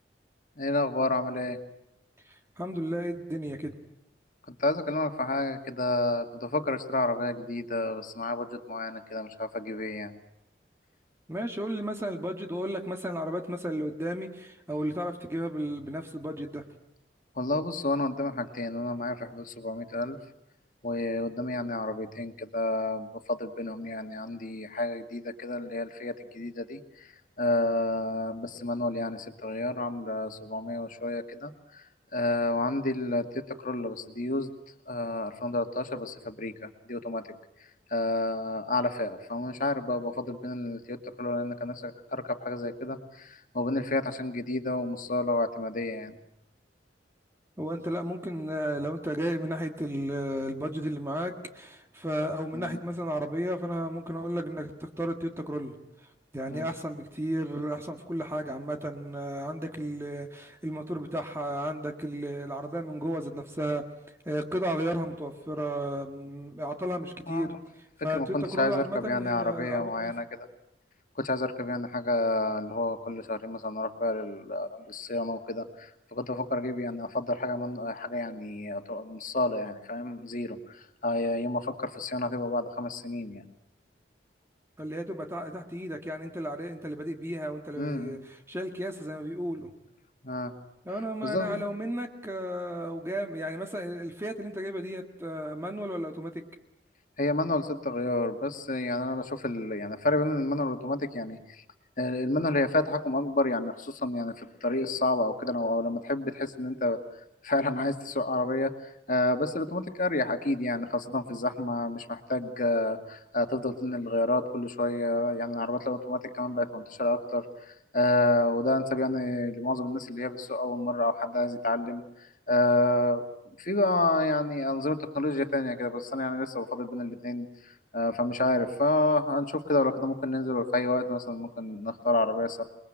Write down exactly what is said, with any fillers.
ايه الاخبار؟ عامل ايه؟ الحمد لله. إيه الدنيا كده؟ كنت عايز اكلمك في حاجه كده. كنت بفكر اشتري عربيه جديده بس معايا بادجت معينه كده، مش عارف اجيب ايه يعني. ماشي، قول لي مثلا البادجت واقول لك مثلا العربيات مثلا اللي قدامي او اللي تعرف تجيبها بال- بنفس البادجت ده. والله بص، هو انا قدامي حاجتين. انا معايا في حدود سبعمية الف، وقدامي يعني عربيتين كده بفاضل بينهم. يعني عندي حاجه جديده كده اللي هي الفيات الجديده دي، آه بس مانوال، يعني ست غيار، عامله سبعمية وشويه كده. آه وعندي التويوتا كرولا بس دي يوزد، آه ألفين وتلتاشر بس فابريكا دي اوتوماتيك، آه اعلى فئه. فمش عارف بقى بفضل بين التويوتا كرولا لان كان نفسي اركب حاجه زي كده، وبين الفئات عشان جديده ومصاله واعتماديه يعني. هو انت لا ممكن، آه، لو انت جاي من ناحيه ال- آه، البادجت اللي معاك، ف او من ناحيه مم. مثلا عربيه، فانا ممكن اقول لك انك تختار التويوتا كرولا. يعني مم. احسن بكتير، احسن في كل حاجه عامه. آه، عندك ال- الموتور بتاعها، عندك ال- العربيه من جوه ذات نفسها. آه، قطع غيارها متوفره. آم، اعطالها مش كتير. اه، فكرة ما فالتويوتا كنتش كرولا عايز اركب عامه يعني هي عربيه اه معينه افضل. كده. كنتش عايز اركب يعني حاجه اللي هو كل شهرين مثلا اروح بقى لل- للصيانه وكده. فكنت بفكر اجيب، يعني افضل حاجه من حاجه يعني أط- من الصاله، يعني فاهم، زيرو. آه، يوم افكر في الصيانه هتبقى بعد خمس سنين يعني. اللي هي تبقى تع- تحت ايدك، يعني انت اللي عارف، انت اللي بادئ بيها وانت اللي امم. شايل كياسه زي ما بيقولوا. اه، لو انا ما انا بالظبط. لو منك، آه، وجاب يعني مثلا الفيات اللي انت جايبها ديت، آه، مانوال ولا اوتوماتيك؟ هي مانوال ست غيار بس، يعني انا بشوف ال... يعني الفرق بين المانوال والاوتوماتيك يعني. آه، المانوال هي فيها تحكم اكبر، يعني خصوصا يعني في الطريق الصعب او كده، او أو لما تحب تحس ان انت فعلا عايز تسوق عربيه. آه، بس الاوتوماتيك اريح اكيد، يعني خاصه في الزحمه مش محتاج آه، آه، تفضل تنقل الغيارات كل شويه. يعني العربيات الاوتوماتيك كمان بقت منتشره اكتر. آه، وده انسب يعني لمعظم الناس اللي هي بتسوق اول مره او حد عايز يتعلم. آه، في بقى يعني أنظمة تكنولوجيا تانية كده، بس أنا يعني لسه بفضل بين الاتنين. آه، فمش عارف، فهنشوف كده، ولو كده ممكن ننزل في أي وقت مثلا ممكن نختار عربية سوا.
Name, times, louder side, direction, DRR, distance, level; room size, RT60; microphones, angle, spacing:
voice 1, 0.6-1.6 4.6-10.2 17.4-20.2 20.8-26.8 27.4-31.8 32.1-34.5 34.9-37.2 37.9-46.1 52.5-52.8 56.5-56.7 67.3-67.6 68.1-70.3 71.2-80.6 81.0-83.4 87.8-88.2 90.2-90.5 91.2-91.6 97.2-101.4 102.0-107.0 107.4-108.7 109.1-117.4 117.9-122.0 122.5-123.2 123.6-127.5 127.9-132.6, left 2 dB, 45° left, 6 dB, 2.3 m, -29 dB
voice 2, 2.3-3.7 11.3-16.6 47.6-55.8 56.3-63.8 64.3-67.5 68.0-70.1 84.8-89.7 90.8-96.4, equal, 15° right, 4 dB, 1.8 m, -33 dB
28.5 x 22.0 x 8.9 m, 0.82 s
head